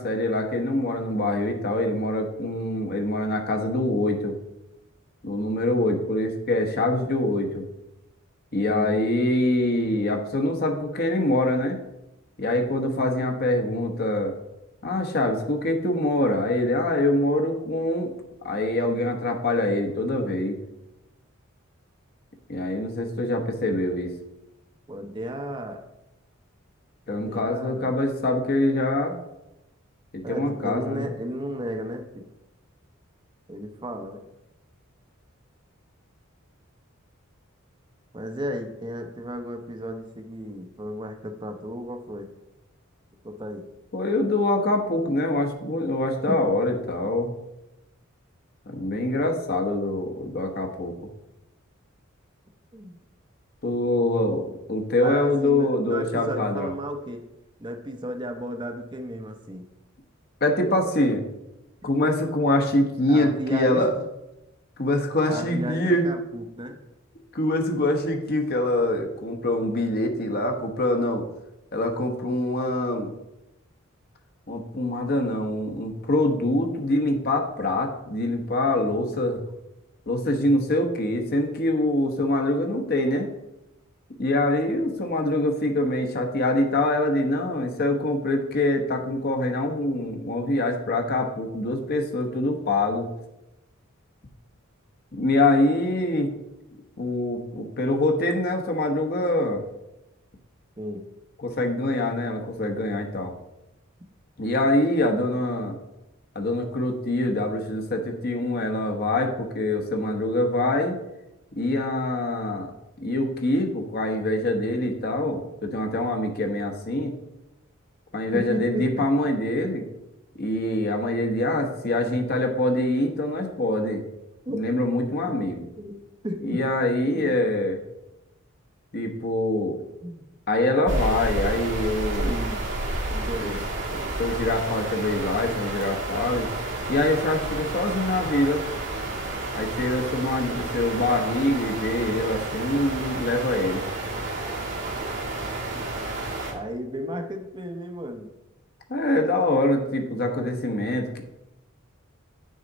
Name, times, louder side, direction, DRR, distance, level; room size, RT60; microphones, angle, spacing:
voice 1, 0.0-4.4 5.2-7.7 8.5-11.8 12.4-14.3 14.8-18.1 18.4-20.6 22.5-24.1 27.1-29.2 30.1-31.1 43.9-47.3 48.7-50.9 53.6-56.7 60.4-61.2 61.8-63.9 64.8-66.0 67.3-71.2 71.7-73.1 74.5-79.4 80.1-83.3 84.2-93.1 95.1-96.3 97.0-99.6 101.4-103.3 104.4-105.8 106.3-111.0 111.5-112.7 113.0-117.1 118.1-119.9 120.4-124.0 124.5-125.7 126.4-127.8 128.9-129.8 130.5-132.4 133.4-133.5 134.2-136.5 136.9-138.7 139.5-143.8 148.9-151.2, left 1 dB, 45° left, 4 dB, 1.1 m, -24 dB
voice 2, 24.9-25.9 27.1-27.9 30.2-32.2 33.5-34.2 38.1-42.3 43.2-43.6 46.3-46.5 52.7-53.0 55.0-57.2 57.6-59.7 63.1-64.0 65.3-66.8 100.8-101.0 118.3-119.0 124.5-124.6 125.3-125.4 125.8-125.9 126.2-126.6 127.0-127.3 130.0-130.3 130.7-131.3 132.3-132.6 133.1-133.7 145.7-145.8 146.5-148.3, equal, 20° right, 4 dB, 0.7 m, -34 dB
sound 1, 130.9-146.5, right 2 dB, 55° right, 2.1 m, -30 dB
8.9 x 6.4 x 4.0 m, 0.91 s
head